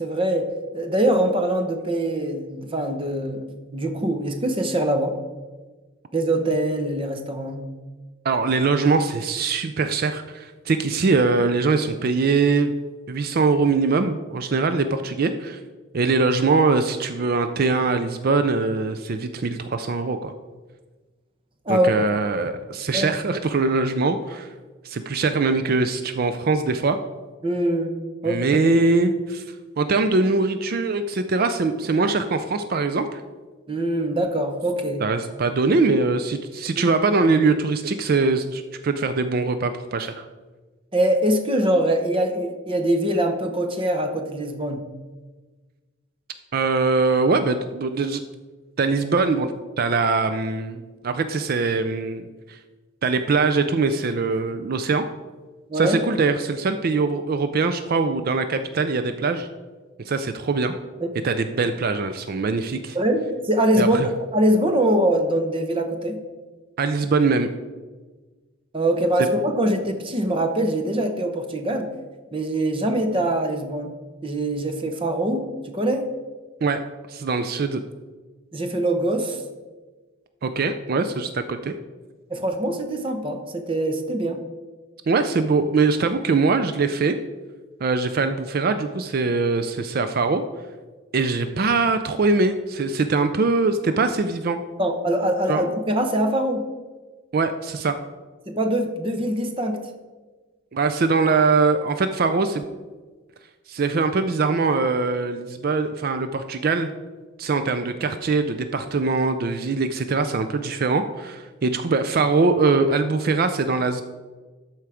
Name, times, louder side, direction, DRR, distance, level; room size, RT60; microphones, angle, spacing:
voice 1, 0.0-3.4 3.7-5.1 6.1-7.7 21.7-21.9 22.9-23.1 27.4-27.9 28.2-28.4 33.7-35.1 36.8-36.9 40.9-44.8 55.7-56.0 62.9-66.2 68.7-71.9 72.3-73.9 74.2-76.1 78.5-79.4 82.3-84.4 94.8-96.6 98.5-99.9, right 1 dB, 25° right, 6 dB, 0.8 m, -23 dB
voice 2, 8.2-12.7 13.1-15.6 15.9-20.3 21.7-24.5 24.8-27.0 28.2-29.4 29.8-33.2 35.0-40.3 46.5-48.2 48.8-52.6 53.0-55.0 55.7-59.5 60.1-60.7 61.2-63.0 63.8-64.1 66.8-67.5 76.6-76.8 77.1-77.8 80.4-81.7 85.1-87.2 87.8-90.4 91.1-94.6 95.5-95.6 97.3-98.0 100.7-102.6 103.7-106.9 107.4-114.0, right 4 dB, 45° right, 9 dB, 0.4 m, -22 dB
12.5 x 4.6 x 4.9 m, 1.3 s
head